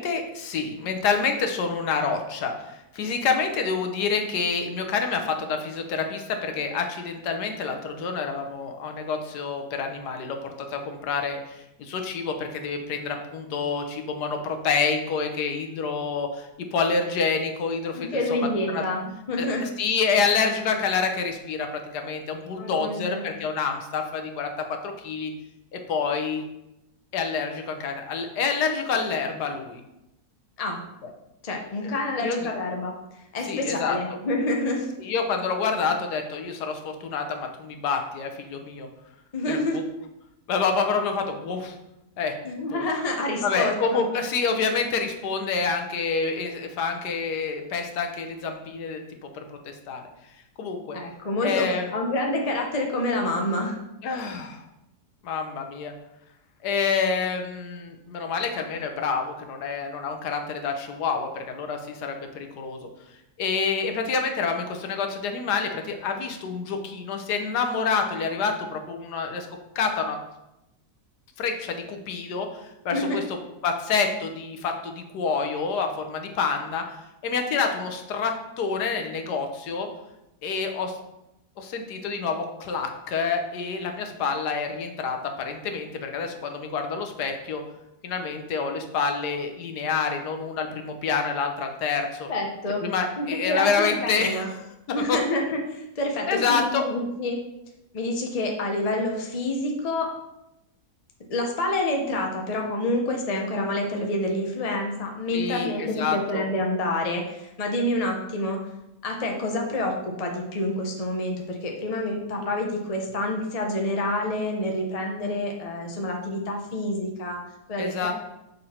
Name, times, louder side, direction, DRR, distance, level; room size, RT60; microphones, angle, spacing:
voice 1, 0.0-18.8 19.4-21.7 21.9-24.5 24.8-25.3 25.7-26.4 27.1-29.8 32.2-32.4 33.4-34.0 35.0-38.9 39.5-39.8 40.5-41.8 42.2-42.4 42.7-42.8 43.4-49.0 49.7-50.0 50.6-51.0 51.4-51.9 54.0-54.6 55.2-55.9 56.6-62.9 63.4-69.5 69.7-70.2 71.4-73.2 73.6-76.8 77.2-79.9 80.4-81.0 81.6-87.6 88.0-92.3 92.8-94.7 95.1-95.2 96.3-96.8 105.3-106.5 117.8-118.1, left 5 dB, 90° left, 4 dB, 1.4 m, -27 dB
voice 2, 17.9-19.7 22.6-23.2 30.6-30.8 31.4-32.9 33.3-34.9 39.3-39.8 42.4-44.0 51.0-53.8 72.9-73.2 92.3-92.8 93.2-94.5 94.9-97.4 97.9-100.1 101.3-108.6 109.0-117.4 117.7-118.1, left 1 dB, 35° left, 1 dB, 0.6 m, -28 dB
6.5 x 4.2 x 4.3 m, 0.89 s
omnidirectional pair, 1.7 m